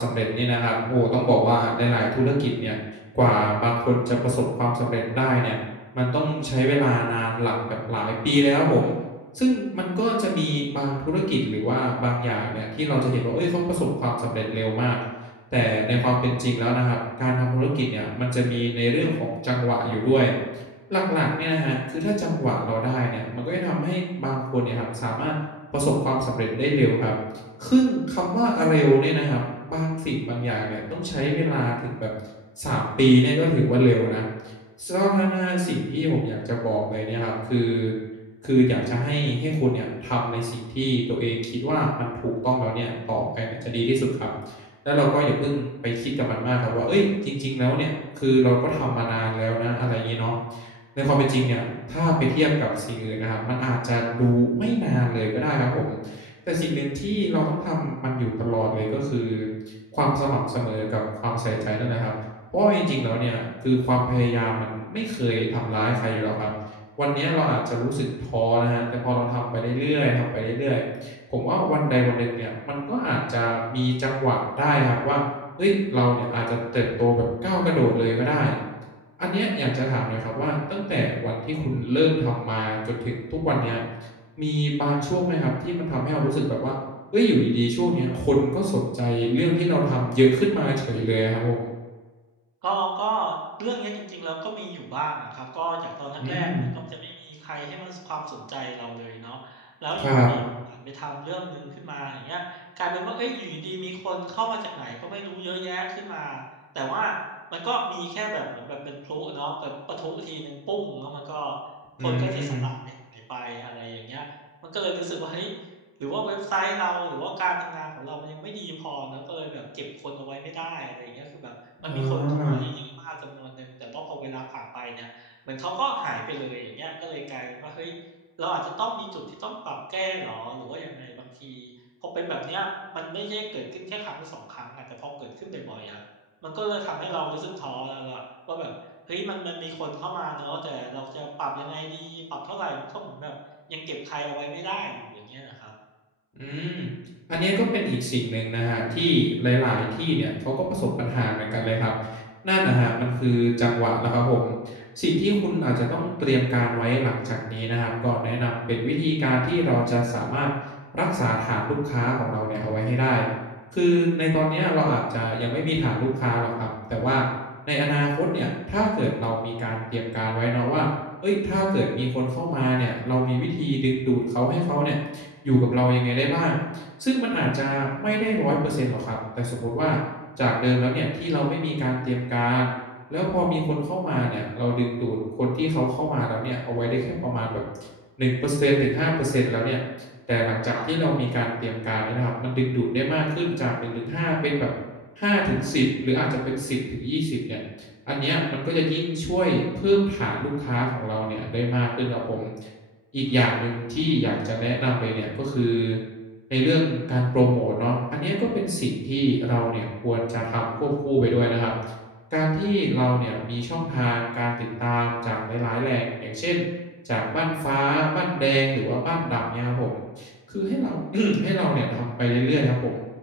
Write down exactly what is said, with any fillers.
สำเร็จนี่นะครับโอ้ต้องบอกว่าหลายๆธุรกิจเนี่ยกว่าบางคนจะประสบความสำเร็จได้เนี่ยมันต้องใช้เวลานานหลักแบบหลายปีเลยครับผมซึ่งมันก็จะมีบางธุรกิจหรือว่าบางอย่างเนี่ยที่เราจะเห็นว่าเฮ้ยเขาประสบความสำเร็จเร็วมากแต่ในความเป็นจริงแล้วนะครับการทำธุรกิจเนี่ยมันจะมีในเรื่องของจังหวะอยู่ด้วยหลักๆเนี่ยนะครับคือถ้าจังหวะเราได้เนี่ยมันก็จะทำให้บางคนเนี่ยครับสามารถประสบความสำเร็จได้เร็วครับ ซึ่งคำว่าเร็วเนี่ยนะครับบางสิ่งบางอย่างเนี่ยต้องใช้เวลาถึงแบบสามปีเนี่ยก็ถือว่าเร็วนะก็ถ้าหน้าสิ่งที่ผมอยากจะบอกเลยเนี่ยครับคือคืออยากจะให้ให้คุณเนี่ยทำในสิ่งที่ตัวเองคิดว่ามันถูกต้องแล้วเนี่ยต่อไปเนี่ยจะดีที่สุดครับแล้วเราก็อย่าเพิ่งไปคิดกับมันมากครับว่าเอ้ยจริงๆแล้วเนี่ยคือเราก็ทำมานานแล้วนะอะไรอย่างงี้เนาะในความเป็นจริงเนี่ยถ้าไปเทียบกับสิ่งอื่นนะครับมันอาจจะดูไม่นานเลยก็ได้ครับผม แต่สิ่งหนึ่งที่เราต้องทำมันอยู่ตลอดเลยก็คือความสม่ำเสมอกับความใส่ใจนั่นแหละครับเพราะว่าจริงๆแล้วเนี่ยคือความพยายามมันไม่เคยทำร้ายใครอยู่แล้วครับวันเนี้ยเราอาจจะรู้สึกท้อนะครับแต่พอเราทำไปเรื่อยๆทำไปเรื่อยๆผมว่าวันใดวันหนึ่งเนี่ยมันก็อาจจะมีจังหวะได้ครับว่าเฮ้ยเราเนี่ยอาจจะเติบโตแบบก้าวกระโดดเลยก็ได้อันเนี้ยอยากจะถามหน่อยครับว่าตั้งแต่วันที่คุณเริ่มทำมาจนถึงทุกวันเนี้ย มีบางช่วงไหมครับที่มันทำให้เรารู้สึกแบบว่าเฮ้ยอยู่ดีๆช่วงเนี้ยคนก็สนใจเรื่องที่เราทำเยอะขึ้นมาเฉยเลยอะครับผมก็ก็เรื่องเนี้ยจริงๆแล้วก็มีอยู่บ้างอะครับก็จากตอนอืแรกๆเหมือนกับมจะไม่มีใครให้มาสความสนใจเราเลยเนาะแล้วอยู่ดีๆครับผ่านไปทำเรื่องหนึ่งขึ้นมาอย่างเงี้ยกลายเป็นว่าเฮ้ยอยู่ดีๆมีคนเข้ามาจากไหนก็ไม่รู้เยอะแยะขึ้นมาแต่ว่ามันก็มีแค่แบบเหมือนแบบเป็นพลุเนาะแบบปะทุทีหนึ่งปุ้งแล้วมันก็อืคนก็จะสลามยหายไปอะไรอย่างเงี้ยมันก็เลยรู้สึกว่าเฮ้ยหรือว่าเว็บไซต์เราหรือว่าการทำงานของเรามันยังไม่ดีพอเนาะก็เลยแบบเก็บคนเอาไว้ไม่ได้อะไรอย่างเงี้ยคือแบบ มันอมีคนเข้ามาาเยอะๆมากจำนวนหนึ่งแต่ว่าพอเวลาผ่านไปเนี่ยเหมือนเขาก็หายไปเลยอย่างเงี้ยก็เลยกลายเป็นว่าเฮ้ยเราอาจจะต้องมีจุดที่ต้องปรับแก้เหรอหรือว่ายังไงบางทีพอเป็นแบบเนี้ยมันไม่ใช่เกิดขึ้นแค่ครั้งหรือสองครั้งอะแต่พอเกิดขึ้นบ่อยๆอะมันก็เลยทำให้เรารู้สึกท้อแล้วอะว่าแบบเฮ้ยมันมันมีคนเข้ามาเนาะแต่เราจะปรับยังไงดีปรับเท่าไรมันก็เหมือนแบบยังเก็บใครเอาไว้ไม่ได้อยู่อย่างเงี้ยน่ะครับอืมอันเนี้ยก็เป็นอีกสิ่งหนึ่งนะครับที่หลายๆที่เนี่ยเขาก็ประสบปัญหาเหมือนกันเลยครับนั่นน่ะครับมันคือจังหวะนะครับผมสิ่งที่คุณอาจจะต้องเตรียมการไว้หลังจากนี้นะครับก็แนะนำเป็นวิธีการที่เราจะสามารถรักษาฐานลูกค้าของเราเนี่ยเอาไว้ให้ได้คือในตอนเนี้ยเราอาจจะยังไม่มีฐานลูกค้าหรอกครับแต่ว่าในอนาคตเนี่ยถ้าเกิดเรามีการเตรียมการไว้เนาะว่าเฮ้ยถ้าเกิดมีคนเข้ามาเนี่ยเรามีวิธีดึงดูดเขาให้เขาเนี่ยอยู่กับเรายังไงได้บ้างซึ่งมันอาจจะไม่ได้หนึ่งร้อยเปอร์เซ็นต์หรอกครับแต่สมมุติว่าจากเดิมแล้วเนี่ยที่เราไม่มีการเตรียมการแล้วพอมีคนเข้ามาเนี่ยเราดึงดูดคนที่เขาเข้ามาแล้วเนี่ยเอาไว้ได้แค่ประมาณแบบหนึ่งเปอร์เซ็นต์ถึงห้าเปอร์เซ็นต์แล้วเนี่ยแต่หลังจากที่เรามีการเตรียมการเนี่ยนะครับมันดึงดูดได้มากขึ้นจากหนึ่งถึงห้าเป็นแบบห้าถึงสิบหรืออาจจะเป็นสิบถึงยี่สิบเนี่ยอันเนี้ยมันก็จะยิ่งช่วยเพิ่มฐานลูกค้าของเราเนี่ยได้มากขึ้นครับผมอีกอย่างหนึ่งที่อยากจะแนะนำเลยเนี่ยก็คือในเรื่องการโพรโมตเนาะอันเนี้ยก็เป็นสิ่งที่เราเนี่ยควรจะทำควบคู่ไปด้วยนะครับการที่เราเนี่ยมีช่องทางการติดตามจากหลายๆแหล่งอย่างเช่นจากบ้านฟ้าบ้านแดงหรือว่าบ้านดำเนี่ยครับผมคือให้เราให้เราเนี่ยทำไปเรื่อยๆครับผม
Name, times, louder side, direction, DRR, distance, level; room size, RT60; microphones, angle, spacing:
voice 1, 0.0-2.8 3.1-5.6 5.9-7.5 7.9-8.9 9.3-15.0 15.5-20.6 20.9-25.4 25.7-27.1 27.6-32.1 32.6-34.5 34.8-37.9 38.4-42.1 42.4-44.6 44.8-47.9 48.1-51.6 51.9-59.5 59.9-62.1 62.5-66.5 67.0-75.2 75.6-78.5 79.2-83.8 84.4-86.7 87.1-91.7 96.2-96.7 100.0-100.3 112.0-112.7 121.8-122.6 146.4-146.9 147.3-160.5 160.9-163.3 163.7-167.3 167.7-170.9 171.2-180.0 180.4-182.7 183.1-187.6 188.2-189.8 190.3-194.7 195.2-197.6 198.1-202.5 203.1-206.0 206.5-211.7 212.3-214.5 214.8-216.7 217.1-223.0, right 1 dB, 20° left, -4 dB, 0.9 m, -23 dB
voice 2, 92.6-100.4 100.8-106.4 106.7-107.2 107.5-109.7 110.0-111.6 112.0-114.3 114.6-115.5 116.0-121.5 121.8-127.9 128.4-131.7 132.1-136.0 136.4-138.2 138.5-138.7 139.1-143.3 143.7-145.7 190.7-190.9 203.3-203.4, right 3 dB, 60° right, 1 dB, 0.5 m, -32 dB
4.1 x 2.3 x 2.2 m, 1.2 s
wide cardioid pair, 90°, 41 cm